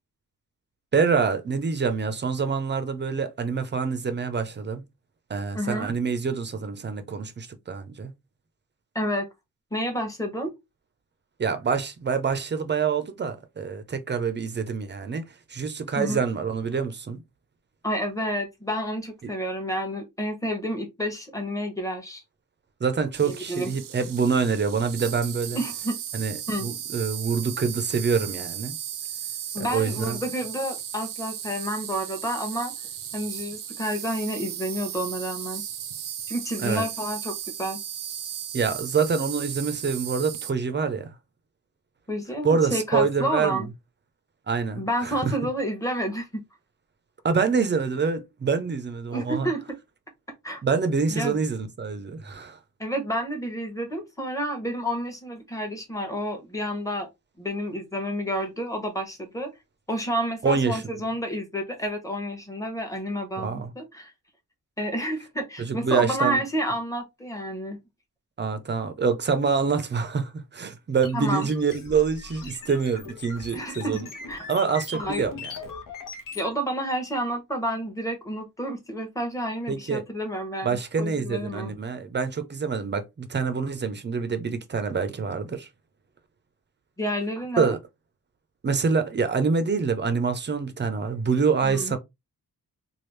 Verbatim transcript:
Berra, ne diyeceğim ya, son zamanlarda böyle anime falan izlemeye başladım. Ee, Hı sen hı. anime izliyordun sanırım, seninle konuşmuştuk daha önce. Evet. Neye başladın? Ya baş, bay- başlayalı bayağı oldu da e, tekrar böyle bir izledim yani. Jujutsu Hı hı. Kaisen var, onu biliyor musun? Ay evet. Ben onu çok seviyorum. Yani en sevdiğim ilk beş animeye girer Zaten çok kişi diyebilirim. hep, hep bunu öneriyor bana, bir de ben böyle hani Hı. bu, e, vurdu kırdı seviyorum yani. E, o Ben yüzden Vurdu Kırdı asla sevmem bu arada ama hani Jujutsu Kaisen yine izleniyordu ona rağmen. Çünkü çizimler evet. falan çok güzel. Ya zaten onu izleme sebebim, bu arada Toji var ya. Bu Fuji arada şey kaslı spoiler verme. olan. Aynen. Ben son sezonu izlemedim. Aa, ben de izlemedim, evet. Ben de izlemedim. Oha. Ben de birinci sezonu Ya izledim sadece. evet ben de biri izledim. Sonra benim on yaşında bir kardeşim var. O bir anda benim izlememi gördü. O da başladı. O şu an On mesela son yaşında. sezonu da izledi. Evet on yaşında ve anime Wow. bağımlısı. E, Çocuk bu Mesela o bana her yaştan... şeyi anlattı yani. Aa, tamam. Yok, sen bana anlatma. Ben Tamam. bilincim yerinde olduğu için istemiyorum ikinci sezonu. Ama az çok Tamam. biliyorum yani. Ya o da bana her şeyi anlattı da ben direkt unuttuğum için mesela şu an yine bir şey Peki hatırlamıyorum yani. başka ne izledin Spoilerlerim o. anime? Ben çok izlemedim. Bak, bir tane bunu izlemişimdir. Bir de bir iki tane belki vardır. Diğerleri ne? Da mesela ya anime değil de animasyon bir tane var. Blue Eye Hmm. Sat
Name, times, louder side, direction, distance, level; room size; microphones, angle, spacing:
voice 1, 0.9-4.8 5.3-8.1 11.4-15.2 15.5-17.2 19.2-19.3 22.8-25.6 26.1-26.4 26.6-28.7 29.6-30.2 36.6-36.8 38.5-41.1 42.4-43.7 44.5-45.3 47.2-49.5 50.6-52.6 60.4-60.8 63.4-63.7 65.6-66.4 68.4-74.1 74.5-75.5 79.7-80.0 80.6-85.7 87.6-87.8 88.6-92.0, right 5 dB, 35° right, 0.5 m, -26 dB
voice 2, 5.5-5.9 8.9-9.2 9.7-10.5 15.9-16.2 17.8-22.2 23.2-23.7 25.5-26.0 26.5-26.7 29.5-32.7 33.1-35.6 36.3-37.3 37.6-37.8 42.1-43.7 44.8-46.4 49.1-49.8 50.4-50.6 51.1-51.4 52.8-57.1 57.4-59.5 59.9-64.1 64.8-67.8 71.1-71.5 73.5-74.0 74.3-74.4 74.9-75.2 76.3-81.7 87.0-87.7 91.6-91.9, equal, 10° left, 0.9 m, -30 dB
Insect, 23.1-40.5, right 10 dB, 75° right, 0.5 m, -36 dB
sound 1, 71.0-76.5, left 4 dB, 70° left, 0.9 m, -40 dB
3.3 x 2.4 x 3.1 m
wide cardioid pair, 155°, 34 cm